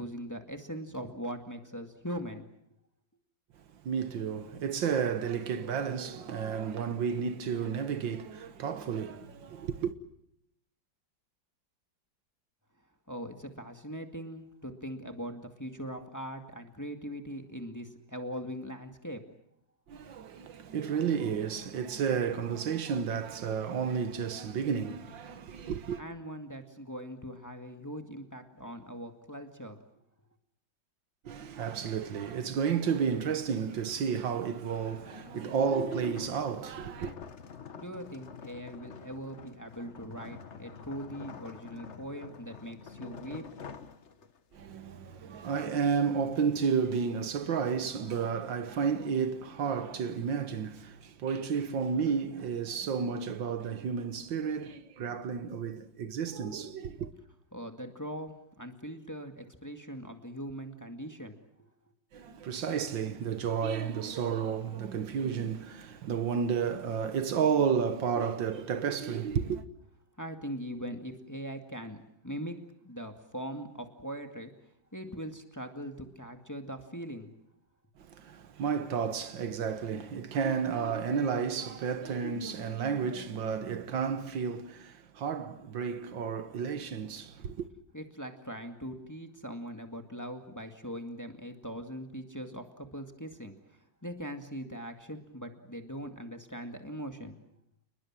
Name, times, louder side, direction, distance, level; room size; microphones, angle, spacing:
voice 1, 0.0-2.4 13.1-19.2 26.0-29.8 37.8-43.4 57.5-61.4 70.2-72.6 72.8-74.5 74.9-77.3 87.9-97.4, equal, 10° left, 1.9 m, -41 dB
voice 2, 3.8-9.9 19.9-26.0 31.3-37.1 44.5-57.1 62.1-69.6 78.0-87.7, right 6 dB, 80° right, 2.0 m, -32 dB
sound 1, 33.6-44.6, left 6 dB, 45° left, 1.2 m, -48 dB
29.0 x 21.0 x 7.6 m
omnidirectional pair, 2.0 m